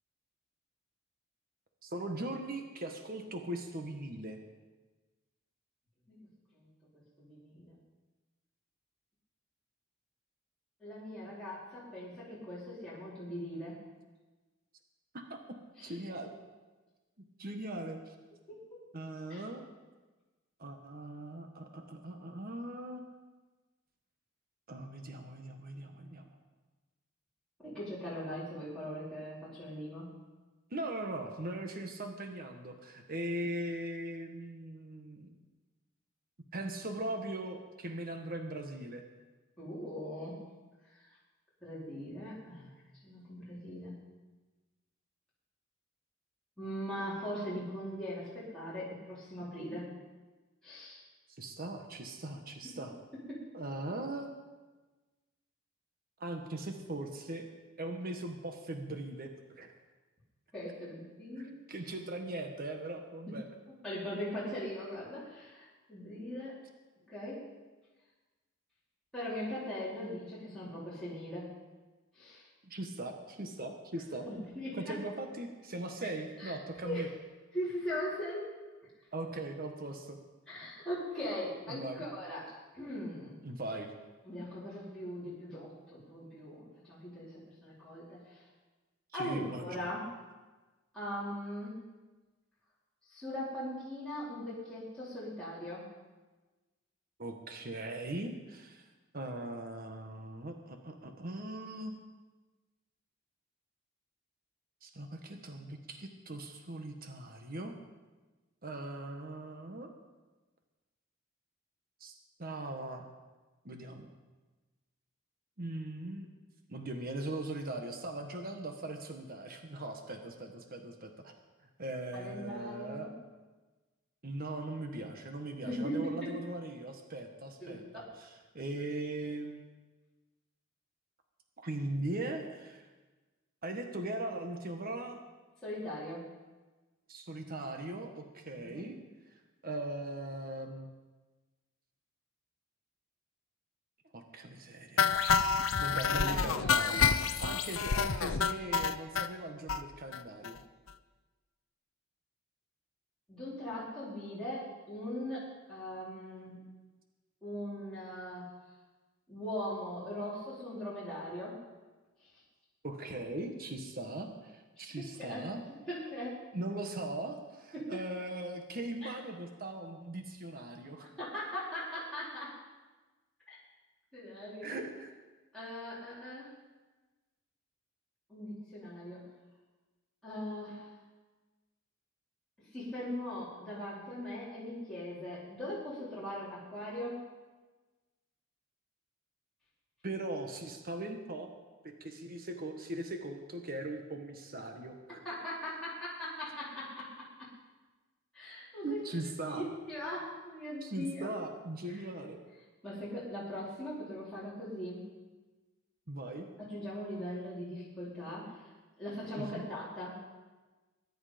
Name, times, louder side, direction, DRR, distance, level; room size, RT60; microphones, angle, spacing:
voice 1, 1.8-4.4 15.1-15.4 15.8-16.3 17.4-18.1 18.9-19.7 20.6-23.0 24.7-26.3 30.7-35.3 36.5-39.0 51.4-52.9 53.5-54.3 56.2-57.4 57.8-59.7 61.4-63.4 72.6-74.2 74.7-77.1 79.1-80.2 81.7-82.0 83.4-83.9 89.1-89.9 97.2-98.8 99.1-101.9 104.8-107.8 108.6-109.9 112.0-112.1 112.4-113.1 113.6-114.1 115.6-116.3 116.7-121.3 121.8-123.1 124.2-128.0 128.5-129.6 131.6-132.9 133.6-135.2 137.1-139.0 139.3-140.9 144.1-150.6 162.8-165.6 166.5-171.1 174.6-175.1 190.0-191.5 191.8-195.2 198.8-199.6 200.8-202.4 206.1-206.5 209.3-209.6, right 1 dB, 45° right, 4 dB, 1.4 m, -40 dB
voice 2, 7.2-7.7 10.8-13.8 15.8-16.0 18.5-18.8 19.3-19.4 27.6-30.1 39.6-40.4 40.9-41.1 41.6-42.7 43.0-44.1 46.6-49.9 50.6-51.0 53.3-53.4 60.5-61.6 63.8-66.6 67.1-67.5 69.1-71.5 72.1-72.4 74.2-75.0 76.0-76.5 76.8-77.0 77.5-78.5 80.5-83.4 84.2-88.5 89.1-90.0 90.9-91.8 93.0-95.9 122.1-123.1 125.6-126.3 127.6-128.1 135.6-136.2 138.5-138.8 146.1-146.7 153.3-156.6 157.4-158.5 159.3-161.6 162.2-162.3 164.8-165.4 165.9-166.4 167.7-168.0 169.0-169.1 171.2-172.5 173.5-173.6 174.1-174.8 175.5-176.5 178.3-179.3 180.2-180.9 182.6-187.2 195.2-197.5 198.3-199.0 199.5-201.3 201.9-202.1 202.8-205.1 206.7-208.7 209.0-210.2, equal, 5° left, -11 dB, 4.4 m, -40 dB
sound 1, 145.0-149.3 149.7-149.8 150.1-150.2 150.4-150.6 150.9-151.0, left 6 dB, 75° left, 0.7 m, -28 dB
22.0 x 11.0 x 5.2 m, 1.2 s
head